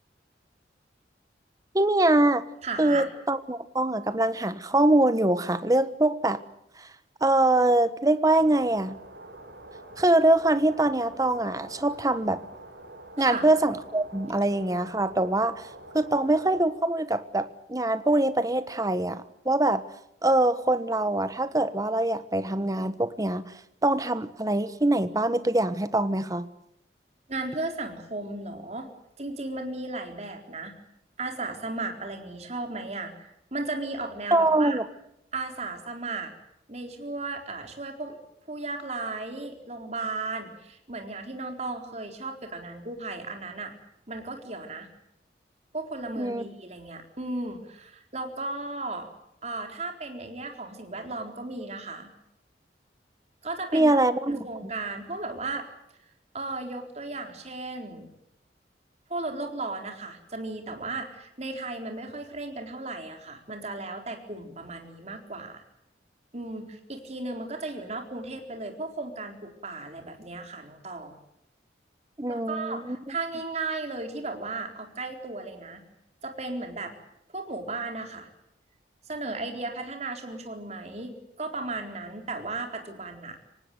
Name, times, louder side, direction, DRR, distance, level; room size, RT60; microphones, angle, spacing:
voice 1, 1.7-2.4 2.8-6.4 6.8-6.9 7.2-8.9 10.0-12.4 13.2-15.7 15.9-19.8 20.2-23.4 23.8-26.5 34.3-34.9 46.2-46.4 53.7-54.4 72.2-73.0, right 1 dB, 20° right, 12 dB, 1.3 m, -23 dB
voice 2, 2.6-3.1 13.2-13.5 27.3-28.9 29.2-30.7 31.2-34.8 35.3-36.3 36.7-38.2 38.5-43.7 44.1-44.9 45.7-49.1 49.4-52.1 53.4-54.0 54.3-55.7 56.3-58.1 59.1-65.6 66.3-71.2 72.3-75.8 76.2-76.9 77.3-78.3 79.1-83.4, right 3 dB, 40° right, 4 dB, 4.2 m, -35 dB
sound 1, 8.2-16.6, right 2 dB, 70° right, 7.3 m, -46 dB
25.0 x 18.5 x 9.3 m, 0.80 s
head